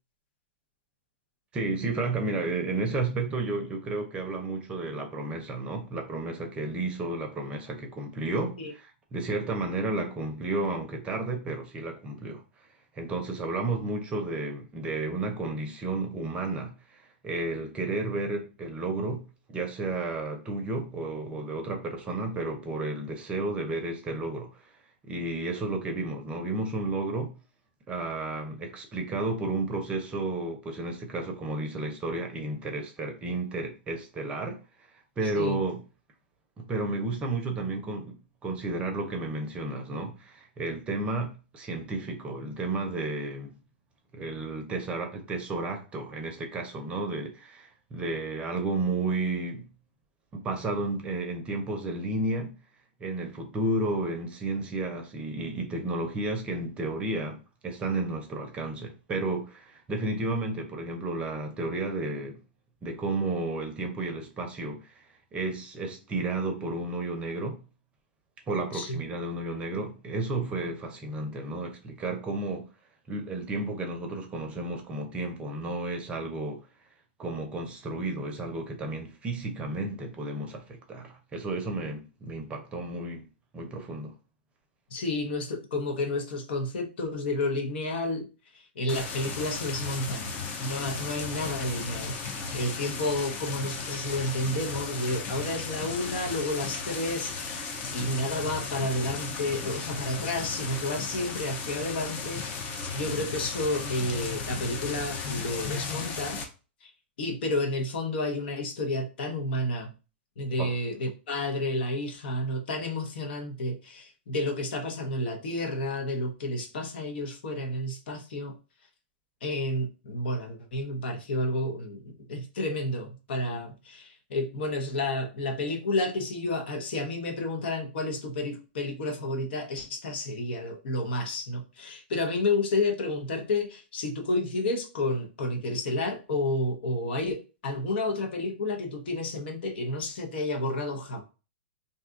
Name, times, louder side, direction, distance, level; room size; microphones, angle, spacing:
voice 1, 1.5-8.6 9.1-12.4 13.0-24.5 25.1-27.4 27.9-34.6 35.2-35.8 36.6-38.2 38.4-43.6 44.1-49.7 50.3-52.6 53.0-62.4 62.8-65.0 65.3-67.6 68.5-72.7 73.1-76.6 77.2-83.3 83.5-84.1 110.6-110.7, right 2 dB, 20° right, 0.6 m, -32 dB
voice 2, 84.9-88.3 88.5-90.3 90.6-97.6 97.9-106.4 106.8-106.9 107.2-109.9 110.4-118.5 119.4-141.2, left 2 dB, 65° left, 0.8 m, -31 dB
sound 1, 88.9-106.4, left 5 dB, 30° left, 0.6 m, -35 dB
2.7 x 2.3 x 3.6 m
hypercardioid pair, 130°, 6 cm